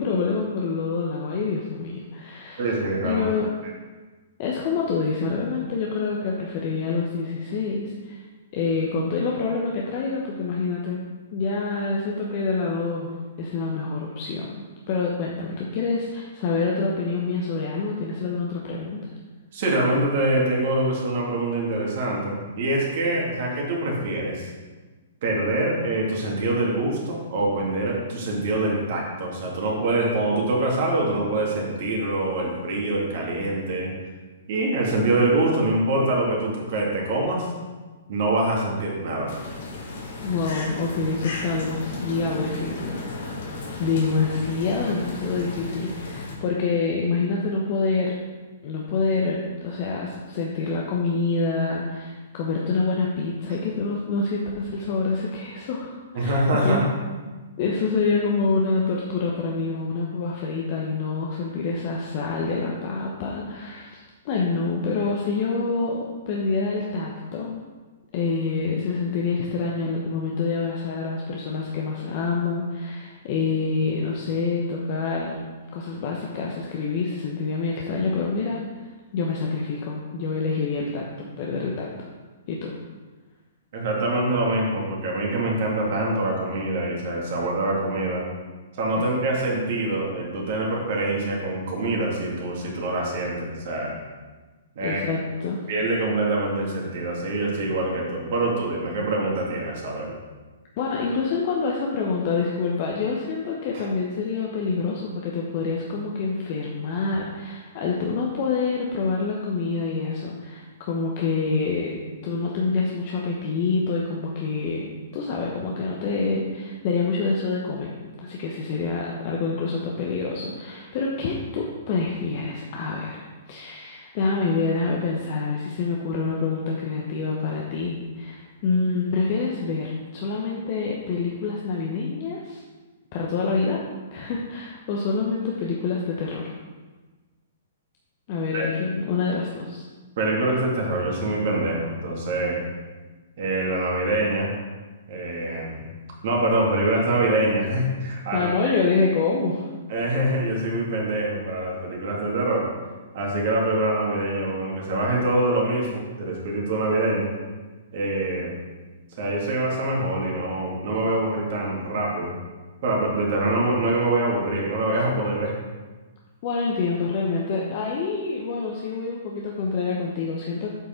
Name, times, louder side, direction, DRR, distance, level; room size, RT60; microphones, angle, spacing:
voice 1, 0.0-2.6 3.0-3.5 4.4-8.2 8.5-11.0 11.3-13.1 13.4-14.5 14.9-19.1 40.2-43.0 43.8-48.2 48.6-56.8 57.6-67.6 68.1-75.4 75.7-82.1 82.5-82.7 94.8-95.6 100.8-114.9 115.1-117.9 118.2-123.2 123.5-132.6 133.1-133.8 134.1-136.5 138.3-139.8 148.3-149.7 166.4-170.7, left 4 dB, 45° left, -2 dB, 1.0 m, -26 dB
voice 2, 2.6-3.3 19.5-24.5 25.2-33.9 34.5-37.5 38.1-39.4 56.1-56.9 57.2-57.3 83.7-88.3 88.8-94.0 94.8-95.0 95.7-100.1 103.7-103.8 138.5-138.7 140.2-142.6 143.4-144.5 145.1-145.8 146.2-148.7 149.9-152.7 153.1-157.3 157.9-158.6 159.2-162.3 162.8-165.5, right 2 dB, 55° right, -2 dB, 2.4 m, -24 dB
sound 1, 39.3-46.4, left 3 dB, 60° left, 1.8 m, -35 dB
7.9 x 5.3 x 4.6 m, 1.3 s
hypercardioid pair, 120°, 0 cm